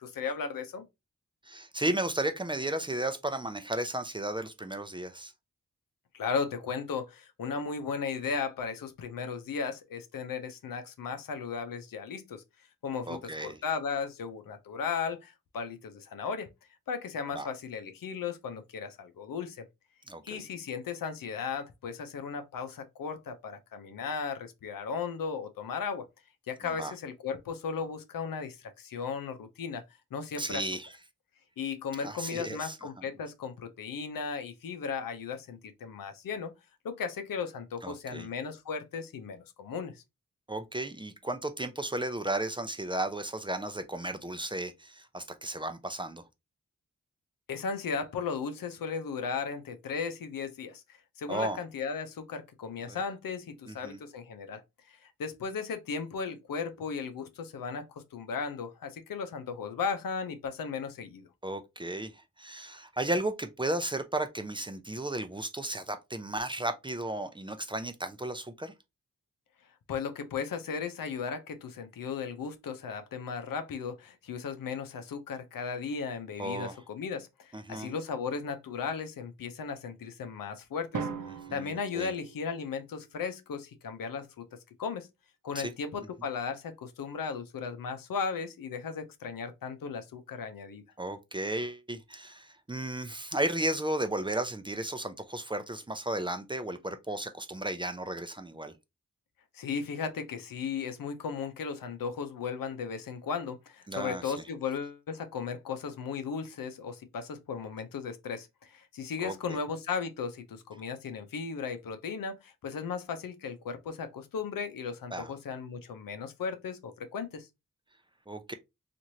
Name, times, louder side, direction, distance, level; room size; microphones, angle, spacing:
voice 1, 0.0-0.8 6.1-12.4 12.8-16.5 16.9-19.7 20.2-26.1 26.5-29.8 30.1-30.7 31.6-36.5 36.8-40.0 47.5-50.8 51.2-54.6 54.9-61.3 69.9-81.1 81.5-84.3 84.8-85.1 85.4-90.8 99.5-117.5, left 5 dB, 85° left, 0.6 m, -36 dB
voice 2, 1.5-5.3 13.1-13.6 17.3-17.5 20.1-20.4 26.6-26.9 30.4-30.9 32.0-32.8 37.8-38.3 40.5-46.2 51.3-51.6 52.9-53.0 53.7-54.0 61.4-62.1 62.4-68.7 76.4-76.7 77.5-77.9 81.3-81.7 81.9-82.1 85.6-85.7 91.0-98.7 103.9-104.3 109.2-109.6 115.1-115.3 118.3-118.5, right 1 dB, 15° right, 0.4 m, -34 dB
Drum, 80.9-83.0, right 5 dB, 65° right, 0.6 m, -39 dB
3.0 x 2.5 x 2.6 m
cardioid pair, 45°, 33 cm